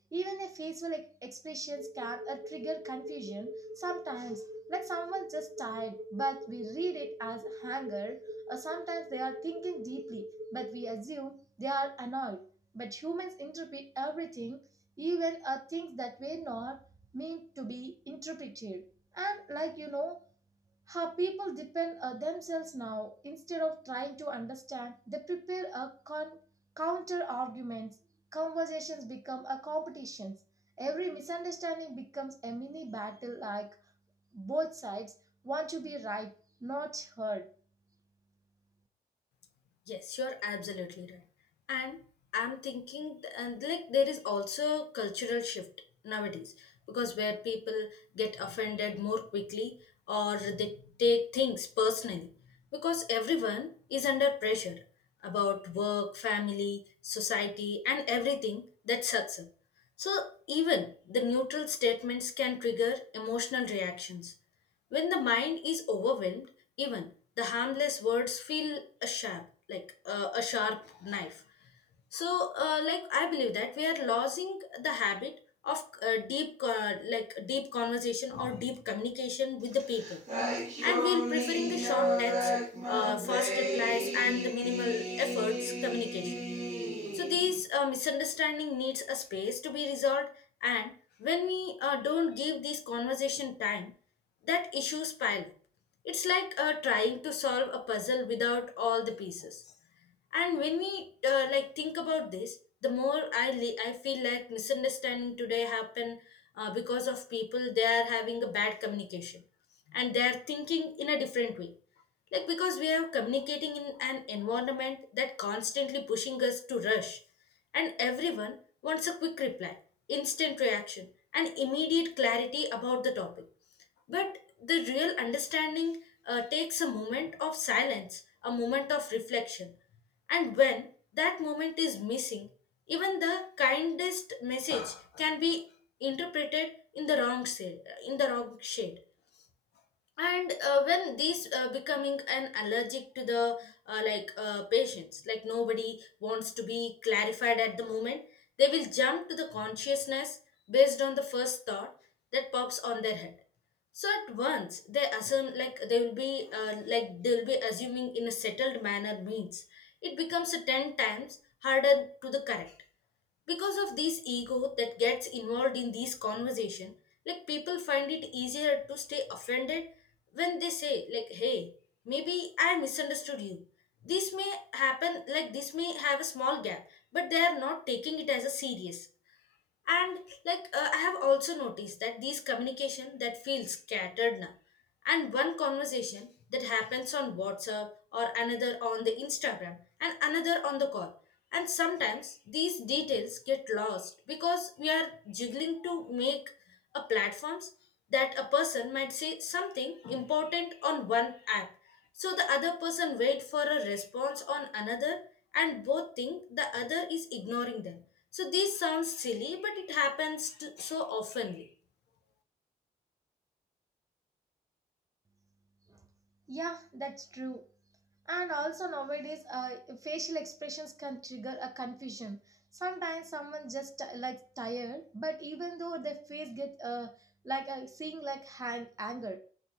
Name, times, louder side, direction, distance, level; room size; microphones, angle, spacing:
voice 1, 0.1-3.5 3.8-4.4 4.7-8.2 8.5-10.2 10.5-12.4 12.7-14.6 15.0-16.8 17.1-18.8 19.1-20.2 20.9-26.4 26.8-27.9 28.3-30.4 30.8-33.7 34.3-35.1 35.4-36.3 36.6-37.5 216.5-217.6 218.3-227.1 227.4-229.4, right 2 dB, 20° right, 0.5 m, -37 dB
sound 1, 1.8-10.9, equal, 60° right, 1.0 m, -42 dB
voice 2, 39.9-41.2 41.7-42.0 42.3-45.7 46.0-49.7 50.1-52.3 52.7-54.8 55.2-59.5 60.0-64.3 64.9-66.5 66.8-71.4 72.1-75.3 75.6-80.2 80.8-82.5 82.9-86.4 87.1-90.3 90.6-90.9 91.2-93.9 94.5-95.5 96.0-99.6 100.3-102.6 102.8-106.2 106.6-109.4 109.9-111.7 112.3-117.2 117.7-118.6 118.8-119.8 120.1-121.1 121.3-123.4 124.1-124.3 124.6-126.0 126.2-129.8 130.3-130.9 131.1-132.5 132.9-135.6 136.0-139.0 140.2-148.3 148.6-150.4 150.7-151.9 152.3-153.4 154.0-161.4 161.6-162.7 163.5-166.9 167.3-169.9 170.3-171.7 172.1-173.6 174.0-176.8 177.1-179.1 179.9-184.5 185.0-191.1 191.5-196.4 196.9-197.7 198.1-201.7 202.2-205.2 205.5-208.0 208.3-211.7, left 6 dB, 85° left, 0.4 m, -32 dB
sound 2, 79.7-87.6, equal, 45° right, 1.2 m, -33 dB
4.1 x 2.2 x 2.6 m
cardioid pair, 55°, 17 cm